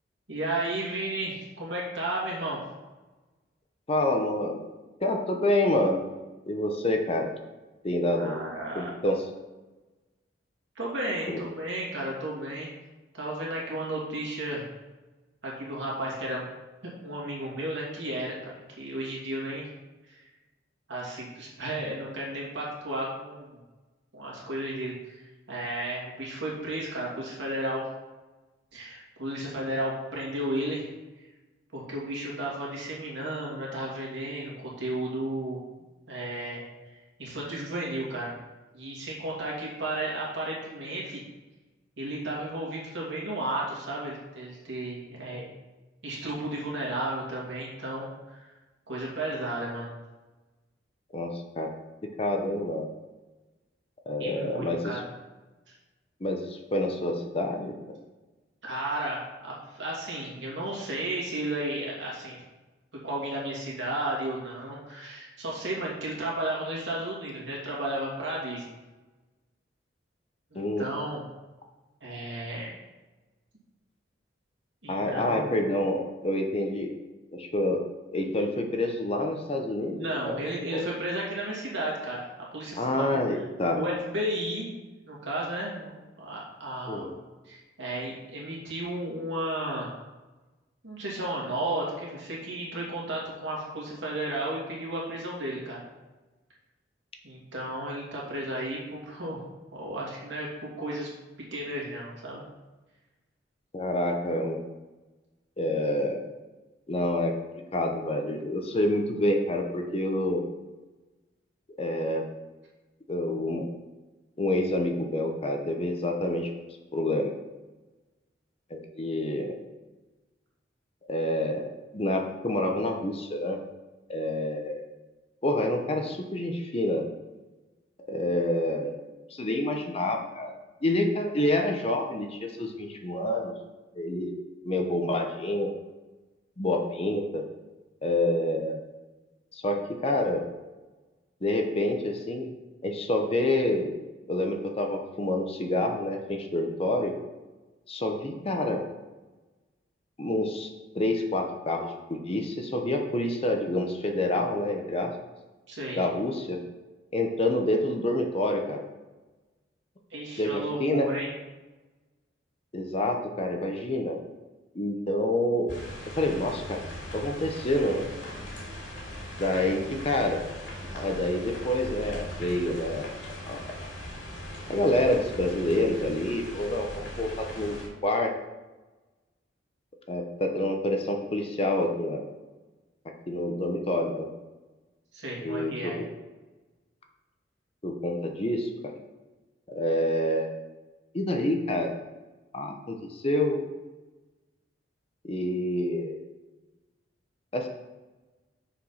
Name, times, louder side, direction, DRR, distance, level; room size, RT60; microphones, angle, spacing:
voice 1, 0.3-2.6 8.1-8.9 10.8-12.7 13.1-14.7 15.4-16.5 16.8-19.7 20.1-20.3 20.9-23.5 24.1-27.8 28.7-30.8 31.2-31.3 31.7-35.6 36.1-36.7 37.2-38.3 38.7-41.2 42.0-45.5 46.0-48.5 48.9-49.9 54.2-55.0 55.7-55.8 58.6-62.4 63.0-68.6 70.5-71.2 72.0-72.7 74.8-75.5 79.9-82.3 82.5-83.0 83.7-84.7 85.1-87.1 87.4-90.0 90.8-95.8 97.2-99.4 99.7-101.1 101.5-102.4 155.7-156.0 160.1-161.3 185.1-186.0, right 1 dB, 75° right, -4 dB, 2.6 m, -33 dB
voice 2, 3.9-4.6 5.0-6.1 6.5-7.3 7.8-8.4 8.7-9.2 11.3-11.4 51.1-51.7 52.2-52.9 54.1-55.0 56.2-57.7 70.5-70.8 74.9-76.9 77.3-77.8 78.1-80.4 80.7-80.8 82.7-83.8 86.9-87.2 103.7-104.6 105.6-106.2 106.9-110.5 111.8-112.2 113.1-113.7 114.4-116.5 116.9-117.4 118.7-119.5 121.1-123.6 124.1-124.9 125.4-127.0 128.1-129.0 129.3-130.5 130.8-133.5 133.9-134.3 134.6-135.7 136.6-137.4 138.0-138.8 139.5-140.4 141.4-142.5 142.8-143.9 144.3-147.2 147.9-148.8 150.2-150.7 150.9-155.1 156.0-156.6 157.1-158.8 160.4-161.1 162.7-164.2 164.7-165.7 166.2-166.8 167.1-168.1 169.4-170.4 170.9-173.1 173.5-173.8 174.7-177.8 178.0-178.3 180.1-182.2 183.3-184.3 185.4-186.0 187.8-188.9 189.7-190.5 191.1-191.9 192.5-193.7 195.2-196.2 197.5-197.7, left 1 dB, 35° left, 3 dB, 0.8 m, -27 dB
sound 1, 165.7-177.9, equal, 90° left, 2.5 m, -40 dB
6.7 x 5.0 x 5.6 m, 1.1 s
head